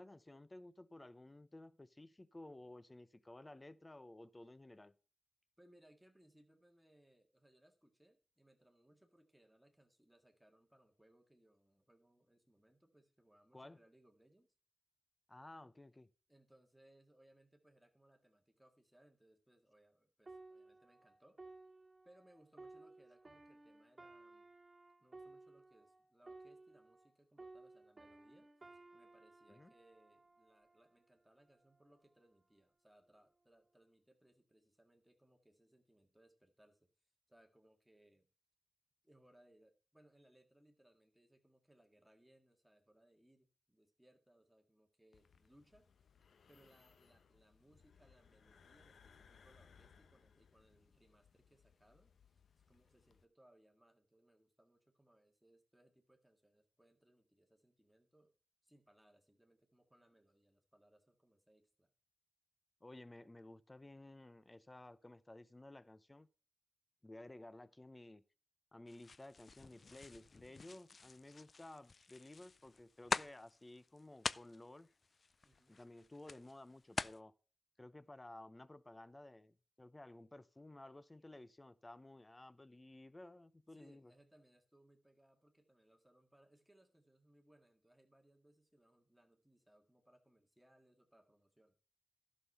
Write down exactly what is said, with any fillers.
¿La canción te gusta por algún tema específico o el significado de la letra o, o todo en general? Pues mira que al principio pues me, o sea, yo la escuché y me tramó mucho porque era la canción, la sacaron para un juego que yo juego en su momento, pues que jugaba mucho, que ¿Cuál? era League of Legends. Ah, ok, ok. Entonces, obviamente, pues era como la temática oficial, entonces pues, obvia- pues obviamente me encantó, pero me gustó mucho lo que era como que el tema de la, me gustó mucho lo que es la orquesta y la música como tal, o sea, la melodía, me parecía Ujú. que la, la- me encantaba la canción por lo que transmitía, o sea, tra- tra- transmite preci- precisamente como que ese sentimiento de despertarse, o sea, como que es hora de ir. Bueno, en la letra literalmente dice como que la guerra viene, o sea, es hora de ir, despierta, o sea, como que lucha, pero la, la, la música, la melodía, en específico la orquesta y con el, y con el remaster que sacaron, es como que se siente todavía más. Entonces me gusta mucho como a veces todo ese tipo de canciones pueden transmitir ese sentimiento sin palabras, simplemente como con la melodía. Las palabras son como esa extra. Oye, me, me gusta bien esa que me estás diciendo de la canción. Voy a agregarla aquí a mi, a mi lista de canciones, mi playlist. De ellos, a mí me gusta Believers porque creo que así como con LOL, Ujú. también estuvo de moda mucho, pero creo que para una propaganda de, creo que algún perfume, algo así en televisión, estaba muy, ah, Believer, Sí, Believer. ese también estuvo muy pegada porque también la usaron para... Es que las canciones son muy buenas, entonces hay varias veces que la, han la han utilizado como para comerciales o para promoción.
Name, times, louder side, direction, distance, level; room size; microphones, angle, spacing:
voice 1, 0.0-4.9 13.5-13.8 15.3-16.1 29.5-29.7 62.8-66.3 67.0-68.2 68.7-74.9 75.7-77.3 77.8-84.1, left 1 dB, 25° left, 0.7 m, -55 dB
voice 2, 5.6-14.5 16.3-21.4 22.0-24.5 25.0-38.3 39.0-45.9 46.5-52.1 52.7-58.4 58.6-61.9 75.4-75.8 83.7-91.8, right 1 dB, 5° right, 1.9 m, -69 dB
sound 1, 20.3-27.1 27.4-31.0 31.6-31.8, right 2 dB, 35° right, 1.8 m, -58 dB
sound 2, 45.1-53.2, left 6 dB, 85° left, 0.7 m, -67 dB
sound 3, 68.9-77.2, left 4 dB, 55° left, 0.4 m, -46 dB
11.0 x 6.4 x 5.5 m
cardioid pair, 55°, 0 cm